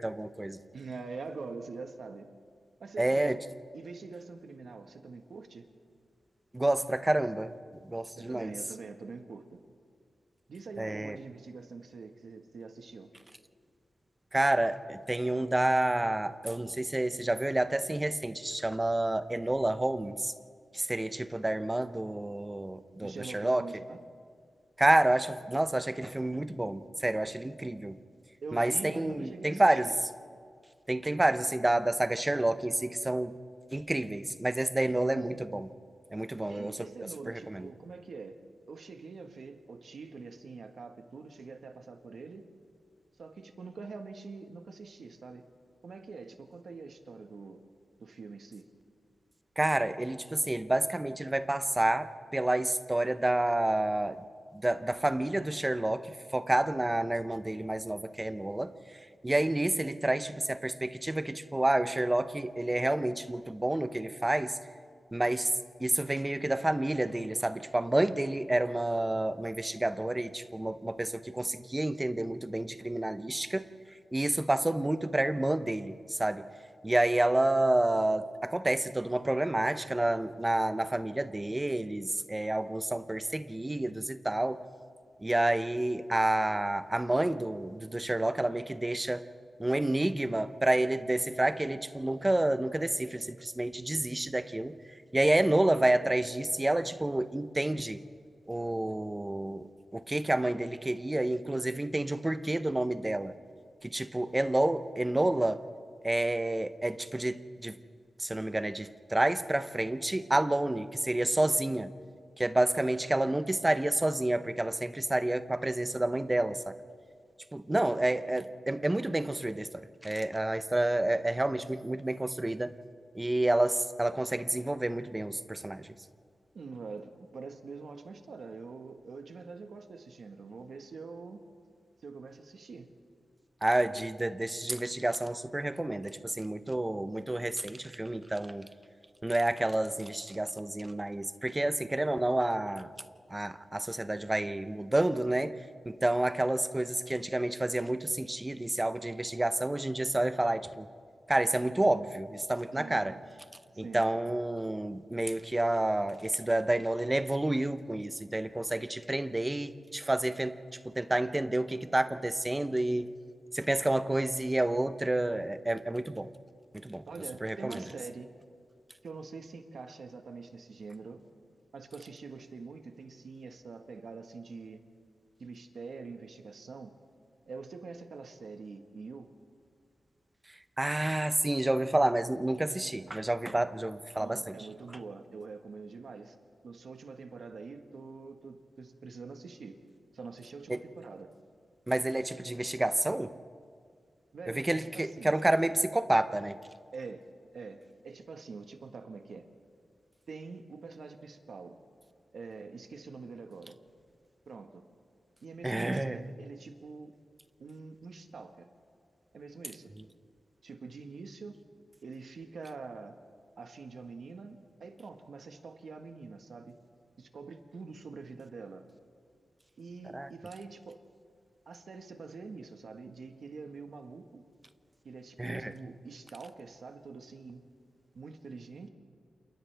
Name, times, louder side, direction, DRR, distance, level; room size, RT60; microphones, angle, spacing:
voice 1, 0.0-0.6 3.0-3.4 6.5-7.5 7.8-8.5 10.8-11.2 14.3-20.3 20.7-23.6 24.8-28.0 28.5-29.9 30.9-33.3 33.7-35.7 36.1-36.8 37.3-37.7 49.6-54.2 54.5-64.6 65.1-65.5 65.8-73.6 74.1-76.5 76.8-84.6 85.2-89.2 89.6-94.7 95.1-98.0 98.5-99.7 99.9-103.3 103.8-105.6 106.0-107.8 108.2-111.9 112.4-116.7 117.5-122.7 123.1-125.9 133.6-138.7 139.2-142.9 143.3-145.5 145.8-150.9 151.3-153.1 153.8-160.6 160.8-163.1 163.5-166.3 166.7-167.1 167.4-167.8 180.8-184.6 190.7-190.8 191.9-193.3 194.5-196.6 205.6-206.2 220.1-220.3 225.4-225.7, right 1 dB, 15° right, 11 dB, 0.7 m, -29 dB
voice 2, 0.7-2.3 2.8-3.5 3.7-5.7 8.2-9.6 10.5-13.1 17.9-18.0 23.0-24.0 28.4-30.0 36.5-38.4 38.7-42.5 43.2-45.4 45.8-47.6 48.0-48.7 126.5-131.4 132.0-132.9 152.7-153.2 153.7-154.0 167.1-168.3 169.0-171.2 171.7-174.8 175.4-176.9 177.5-179.3 184.2-186.4 186.6-189.8 190.1-191.3 194.3-195.3 196.9-197.3 197.5-199.5 200.3-201.8 202.3-203.7 204.5-204.8 205.4-207.1 207.6-208.7 209.3-209.9 210.6-211.6 212.0-213.2 213.6-216.7 217.2-218.8 219.8-221.0 221.7-224.4 225.0-227.6 228.1-228.9, right 4 dB, 75° right, 6 dB, 1.4 m, -45 dB
29.5 x 28.0 x 3.4 m, 2.1 s
wide cardioid pair, 175°, 0 cm